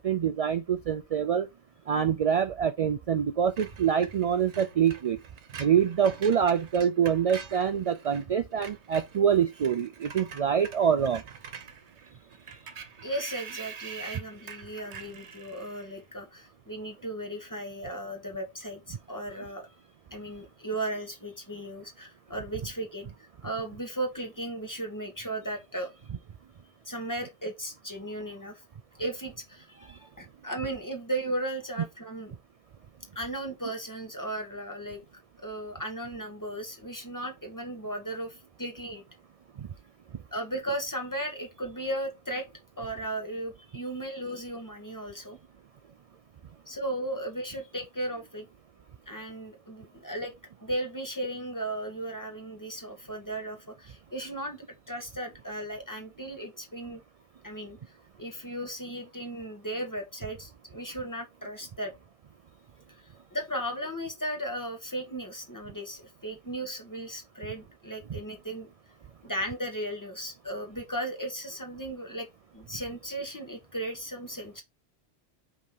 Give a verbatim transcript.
been designed to sensible and grab attention because it's like known as the clickbait. Read the full article to understand the context and actual story. It is right or wrong. Yes, exactly. I completely agree with you. Uh, like, uh, we need to verify uh, the websites or, uh, I mean, U R Ls which we use or which we get. Uh, before clicking, we should make sure that uh, somewhere it's genuine enough. If it's, I mean, if the U R Ls are from unknown persons or uh, like uh, unknown numbers, we should not even bother of clicking it, uh, because somewhere it could be a threat or uh, you, you may lose your money also. So uh, we should take care of it. And mm, like they'll be sharing, uh, you are having this offer, that offer. You should not trust that, uh, like until it's been, I mean, if you see it in their websites, we should not trust that. The problem is that uh, fake news nowadays, fake news will spread like anything than the real news, uh, because it's something like sensation. It creates some sensation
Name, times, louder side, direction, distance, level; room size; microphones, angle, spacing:
voice 1, 0.0-1.5 1.9-5.2 5.6-11.2 39.6-39.7 68.1-68.2, right 8 dB, 65° right, 0.3 m, -25 dB
Screech, 3.6-8.2 8.5-16.0, right 6 dB, 85° right, 1.3 m, -45 dB
voice 2, 13.0-19.7 20.1-23.1 23.4-25.9 26.8-28.6 29.0-32.3 33.1-35.0 35.4-39.0 40.3-42.5 42.8-45.4 46.7-48.5 49.1-50.3 50.6-57.0 57.4-57.8 58.2-61.9 62.9-68.7 69.2-72.3 72.5-74.6, right 1 dB, 15° left, 1.5 m, -36 dB
5.3 x 3.7 x 4.8 m
omnidirectional pair, 1.1 m